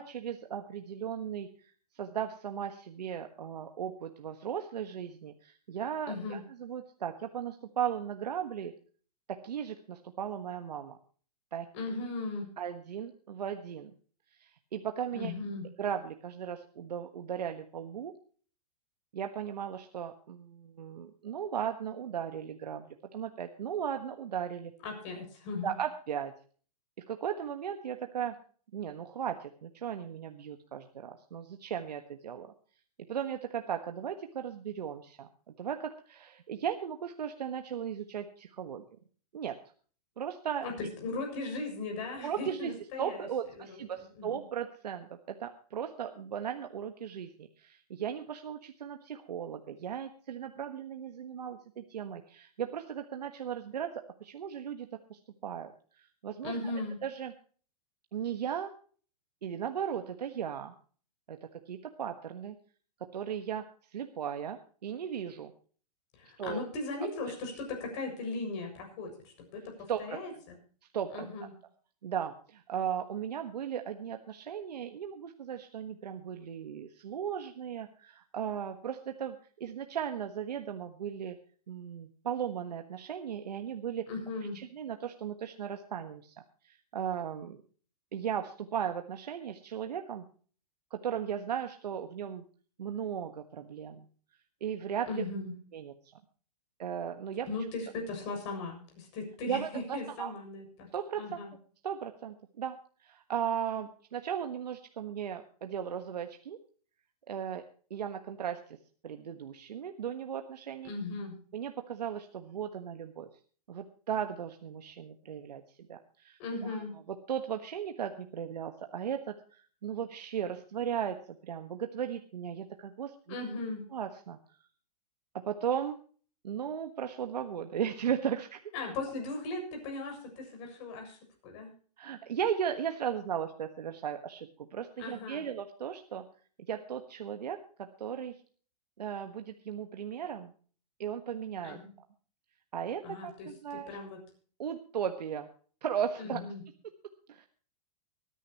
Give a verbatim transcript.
через определенный, создав сама себе, а, опыт во взрослой жизни, я я Мгм. назову это так: я понаступала на грабли такие же, как наступала моя мама. Такие, Мгм. один в один. И пока меня Мгм. эти грабли каждый раз уда ударяли по лбу, я понимала, что, м, ну ладно, ударили грабли, потом опять, ну ладно, ударили, Опять. да, Мгм. опять. И в какой-то момент я такая: "Не, ну хватит, ну чё они меня бьют каждый раз? Ну зачем я это делаю?" И потом я такая: "Так, а давайте-ка разберемся. Давай как-то". Я не могу сказать, что я начала изучать психологию. Нет, просто А, то я есть уроки жизни, да? уроки жизни, сто про вот Настоящие спасибо, уроки. сто Мгм. процентов. Это просто банально уроки жизни. Я не пошла учиться на психолога, я целенаправленно не занималась этой темой. Я просто как-то начала разбираться, а почему же люди так поступают? Возможно, это Мгм. даже не я или наоборот, это я. Это какие-то паттерны, которые я слепая и не вижу, А что вот ты как заметила, что что-то, происходит. какая-то линия проходит, что это Сто процентов, повторяется? сто Мгм. процентов. Да, а, у меня были одни отношения, не могу сказать, что они прям были сложные, а, просто это изначально заведомо были, м, поломанные отношения, и они были Мгм. обречены на то, что мы точно расстанемся. Ам, я вступаю в отношения с человеком, в котором я знаю, что в нем много проблем и вряд ли Мгм. изменится. Э, но я Ну, ты почему-то в это шла сама. То есть ты я в это шла ты сама. сама на это. Сто процентов, Ага. сто процентов, да. А, сначала он немножечко мне одел розовые очки, э, и я на контрасте с предыдущими до него отношениями, Мгм. мне показалось, что вот она любовь, вот так должны мужчины проявлять себя. Мгм. А, вот тот вообще никак не проявлялся, а этот, ну, вообще растворяется прям, боготворит меня. Я такая: "Господи, как Мгм. классно!" А потом, ну, прошло два года, я тебе так скажу. А, после двух лет ты поняла, что ты совершила ошибку, да? Я её я сразу знала, что я совершаю ошибку. Просто я Ага. верила в то, что я тот человек, который, э, будет ему примером, и он поменяется. Ага. А это, Ага, как то ты есть ты знаешь, прям вот утопия просто. Мгм.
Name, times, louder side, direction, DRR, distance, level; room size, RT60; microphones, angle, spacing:
voice 1, 0.0-1.5 2.0-8.7 9.3-11.0 11.5-11.7 12.6-13.9 14.4-15.3 15.8-18.1 19.1-24.7 25.6-26.3 27.1-28.4 28.7-32.5 33.1-35.3 35.6-38.8 39.3-39.6 40.2-40.7 42.2-56.7 57.0-57.3 58.1-58.7 59.4-60.7 61.3-62.6 63.1-63.6 63.9-65.5 66.4-66.6 69.9-70.2 70.9-71.3 72.0-81.4 81.7-84.0 84.5-86.3 86.6-87.6 88.1-90.3 90.9-92.4 92.8-94.0 94.6-95.2 95.7-95.9 96.8-97.5 99.5-100.3 100.9-101.4 101.8-106.6 107.3-107.6 107.9-108.8 109.0-110.9 111.5-113.3 113.7-115.6 115.9-121.2 121.4-123.4 123.9-124.4 125.3-126.0 126.4-128.6 132.0-136.2 136.7-138.3 139.0-140.5 141.0-141.8 142.7-144.0 144.6-145.5 145.8-146.4 147.3-147.5, right 8 dB, 80° right, 6 dB, 1.4 m, -36 dB
voice 2, 6.1-6.4 11.7-12.5 15.1-15.7 24.8-25.8 40.6-43.2 43.6-43.8 44.2-44.4 56.4-57.0 66.2-69.1 69.5-70.6 71.1-71.5 84.1-84.6 95.1-95.5 97.5-100.9 101.2-101.5 110.8-111.4 116.4-117.0 123.3-123.8 128.7-131.2 131.4-131.7 135.0-135.5 141.6-141.9 143.0-144.2 146.2-146.6, left 3 dB, 45° left, 3 dB, 7.1 m, -38 dB
24.5 x 10.0 x 3.0 m, 0.43 s
hypercardioid pair, 125°, 21 cm